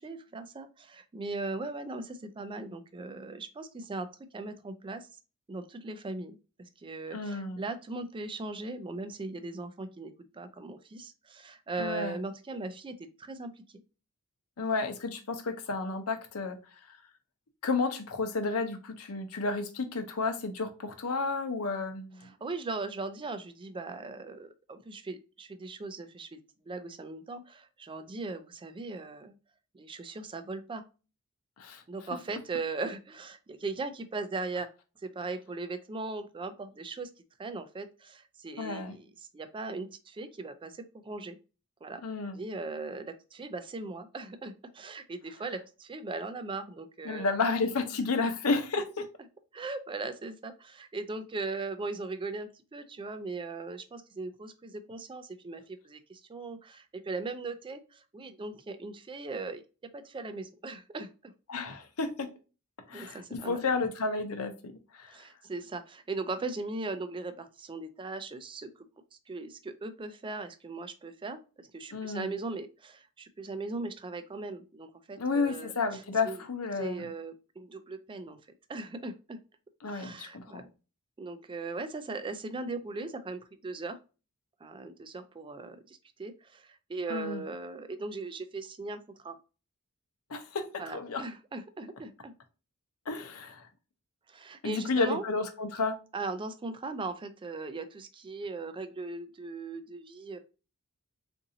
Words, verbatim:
il faut faire ça. Mais heu, ouais, ouais, non, mais ça, c'est pas mal donc heu, je pense que c'est un truc à mettre en place dans toutes les familles parce que Mmh. là, tout le monde peut échanger. Bon, même s'il y a des enfants qui n'écoutent pas comme mon fils, heu, Ouais. mais en tout cas, ma fille était très impliquée. Ouais, est-ce que tu penses, ouais, que ça a un impact, heu comment tu procéderais du coup? Tu tu leur expliques que toi, c'est dur pour toi ou hem? Ah oui, je leur je leur dis, hein, je lui dis: «Bah, heu» en plus je fais je fais des choses, enfin je fais des petites blagues aussi en même temps. Je leur dis, heu: «Vous savez, heu, les chaussures ça vole pas». Donc en fait, heu, il y a quelqu'un qui passe derrière. C'est pareil pour les vêtements, peu importe, des choses qui traînent en fait, c'est Ouais. il y a pas une petite fée qui va passer pour ranger. Voilà. Je Mmh. dis, heu: «La petite fée, bah, c'est moi» et des fois la petite fée, bah, elle en a marre donc Elle en a heu marre, elle est fatiguée la fée. voilà, c'est ça et donc heu, bon, ils ont rigolé un petit peu, tu vois? Mais heu, je pense que c'est une grosse prise de conscience et puis ma fille, elle posait des questions et puis elle a même noté: «Oui, donc il y a une fée, heu, il y a pas de fée à la maison». Donc ça, c'est Il pas faut mal. faire le travail de la fée. C'est ça et donc en fait, j'ai mis, heu, donc les répartitions des tâches, heu, ce que qu'on ce que ce qu'eux peuvent faire et ce que moi je peux faire parce que je suis plus à la Mmh. maison mais je suis plus à la maison mais je travaille quand même. Donc en fait, Oui, oui, c'est heu, ça, oui, tu es pas c'est une full, c'est, heu heu, une double peine, en fait. oui, je Ouais, comprends. donc heu, ouais, ça ça elle s'est bien déroulé, ça a quand même pris deux heures, heu, deux heures pour, heu, discuter et Mmh. heu et donc j'ai j'ai fait signer un contrat. Voilà Trop bien. Et et du coup, il y avait justement, quoi dans ce contrat? alors dans ce contrat, bah, en fait, heu, il y a tout ce qui est, heu, règles de de vie,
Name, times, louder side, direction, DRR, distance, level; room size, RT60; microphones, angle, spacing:
voice 1, 0.0-4.1 4.3-5.1 5.5-13.5 22.2-26.4 26.7-29.4 29.7-30.8 31.9-34.7 35.0-37.1 37.4-39.1 39.3-41.4 41.8-47.3 48.2-48.3 49.5-59.6 59.9-61.3 62.9-63.6 65.1-68.7 69.3-76.4 76.7-78.4 78.7-79.4 79.9-80.6 81.2-84.0 84.6-89.4 90.8-92.3 94.3-95.3 96.1-100.4, right 3 dB, 25° right, 9 dB, 0.4 m, -39 dB
voice 2, 7.1-7.6 11.8-12.2 14.6-16.6 17.6-22.3 31.6-31.8 38.6-39.0 42.0-42.4 47.0-49.0 61.5-62.3 62.9-65.2 71.9-72.3 75.2-77.1 79.8-80.6 87.1-87.4 90.3-90.6 90.9-91.2 93.1-93.7 94.6-96.0, left 3 dB, 70° left, 7 dB, 0.7 m, -31 dB
3.9 x 2.6 x 2.6 m, 0.32 s
head